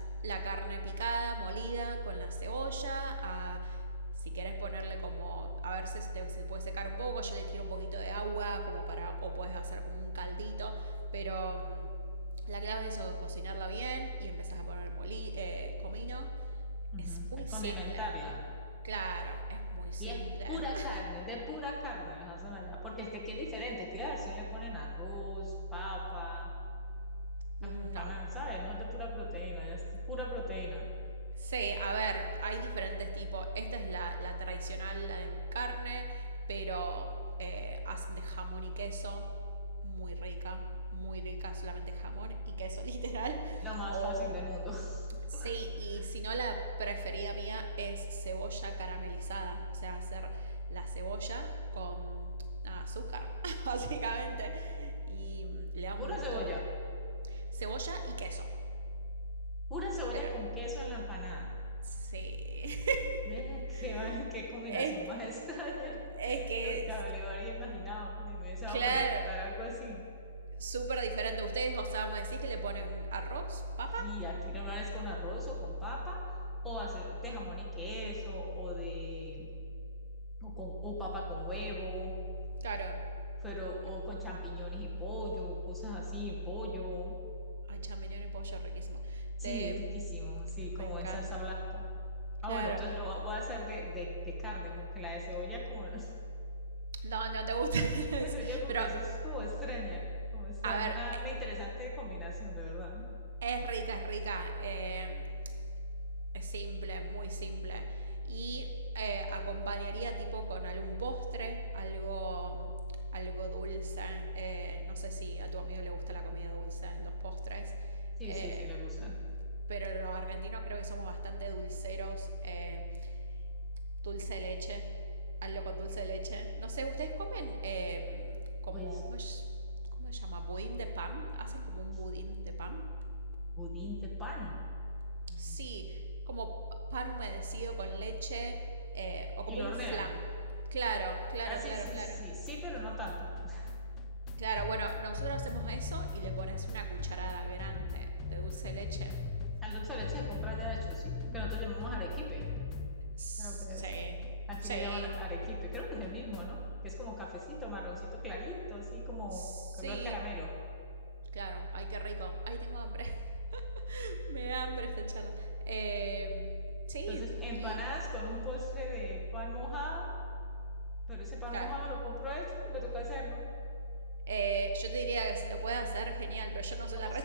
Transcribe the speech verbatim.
la carne picada, molida con la cebolla, a, si querés ponerle como, a ver si te, se puede secar un poco, yo le tiro un poquito de agua como para, o puedes hacer como un caldito, pero la clave es eso, cocinarla bien y empezás a poner moli, eh, comino. Uh-huh. Es muy condimentarla. Simple. Claro, es muy simple. Y es pura carne, de pura carne la hacen allá, porque es que aquí es diferente, claro, si le ponen arroz, papa, no. Pan, ¿sabes? No es de pura proteína, es pura proteína. Sí, a ver, hay diferentes tipos. Esta es la, la tradicional en carne, pero eh, hacen de jamón y queso, muy rica, muy rica, solamente jamón y queso, literal. Lo más o, fácil del mundo. Sí, y si no, la preferida mía es cebolla caramelizada, o sea, hacer la cebolla con azúcar, básicamente. Y le damos pura cebolla. Cebolla y queso. Pura cebolla pero, con queso en la empanada. Sí. Mira, qué, qué combinación es, más extraña. Es que... Nunca me lo habría imaginado. Me hubiese claro. algo así. Súper diferente. Ustedes, o sea, me decís que le ponen arroz, papa. Sí, aquí no es con arroz o con papa, o hacer de jamón y queso, o de... o, con, o papa con huevo. Claro. Pero, o con champiñones y pollo, cosas así, pollo. Ay, champiñones y pollo, riquísimo. Sí, es riquísimo, sí, como en salsa blanca. Ah, claro. Bueno, entonces lo voy a hacer de, de, de carne, porque la de cebolla como... No, no te gusta. Pero eso es como extraña. Como extraña. A ver, una interesante combinación, de verdad. Es rica, es rica. Eh, es simple, muy simple. Y eh, acompañaría tipo con algún postre, algo, algo dulce. Eh, no sé si a tu amigo le gusta la comida dulce, los postres. Sí, eh, sí, sí, le gustan. Pero los argentinos creo que somos bastante dulceros. Eh, dulce de leche, algo con dulce de leche. No sé, ¿ustedes comen eh, como, pues, ¿cómo se llama? ¿Budín de pan? ¿Hacen como un budín de pan? ¿Budín de pan? Sí, como pan humedecido con leche eh, o como un flan. Claro, claro, ah, sí, claro, sí, claro. Sí, sí, pero no tanto. Claro, bueno, nosotros hacemos eso y le pones una cucharada grande de dulce de leche. El dulce de leche se compra ya de hecho, sí. Que nosotros llamamos arequipe. Creo que sí. Es. Aquí sí. Le llaman arequipe. Creo que es el mismo, ¿no? Que es como cafecito, marroncito clarito, así como sí. Color caramelo. Claro, ay, qué rico. Ay, tengo hambre. Me da hambre esta charla. Eh, sí. Entonces, empanadas con un postre de pan mojado. Pero ese pan claro. mojado lo compro hecho, me toca hacerlo. Eh, yo te diría que si lo puedes hacer, genial, pero yo no soy la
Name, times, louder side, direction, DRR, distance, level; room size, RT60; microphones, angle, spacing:
voice 1, 0.2-3.8 4.2-11.9 12.4-16.3 17.0-18.1 18.8-20.9 27.6-28.1 28.7-28.8 31.4-37.1 37.4-39.2 39.8-40.6 40.9-44.4 45.4-52.3 52.6-56.5 57.3-58.4 60.1-60.3 61.9-63.4 63.7-64.2 64.7-64.9 66.2-66.8 68.7-69.3 70.6-74.1 82.6-83.0 87.7-89.9 90.6-91.3 92.5-92.8 97.0-98.9 100.6-101.0 103.4-105.3 106.3-107.8 108.3-108.7 108.9-112.7 113.1-117.7 118.2-118.7 119.7-123.1 124.0-124.9 125.4-128.4 128.7-129.4 130.0-132.8 135.4-136.0 136.3-136.5 136.9-138.6 138.9-140.2 140.7-142.2 144.4-149.1 153.2-154.2 154.6-155.2 159.3-160.2 161.3-163.2 163.5-163.6 163.9-166.5 166.9-167.2 167.5-167.8 171.5-171.7 174.3-177.2, right 2 dB, 70° right, 6 dB, 1.1 m, -36 dB
voice 2, 16.9-18.4 20.0-26.5 27.6-30.9 43.6-45.1 45.3-45.5 56.0-56.6 59.7-61.5 63.3-66.0 66.3-66.4 66.6-70.0 74.0-76.4 76.6-79.5 80.4-82.1 83.4-87.1 89.4-91.9 92.4-96.1 98.2-100.1 100.3-103.0 118.2-119.1 128.7-129.0 131.9-132.0 133.6-134.5 135.3-135.7 139.5-140.1 141.4-143.7 149.6-152.4 153.4-153.8 154.5-156.6 156.8-159.4 159.7-160.5 167.1-170.2 171.1-173.4 176.9-177.2, left 1 dB, ahead, -5 dB, 1.7 m, -41 dB
Harambe The Bush Kangaroostart, 141.3-153.6 153.9-156.7, left 10 dB, 25° left, 0.4 m, -43 dB
14.0 x 5.6 x 6.7 m, 2.6 s
hypercardioid pair, 155°, 0 cm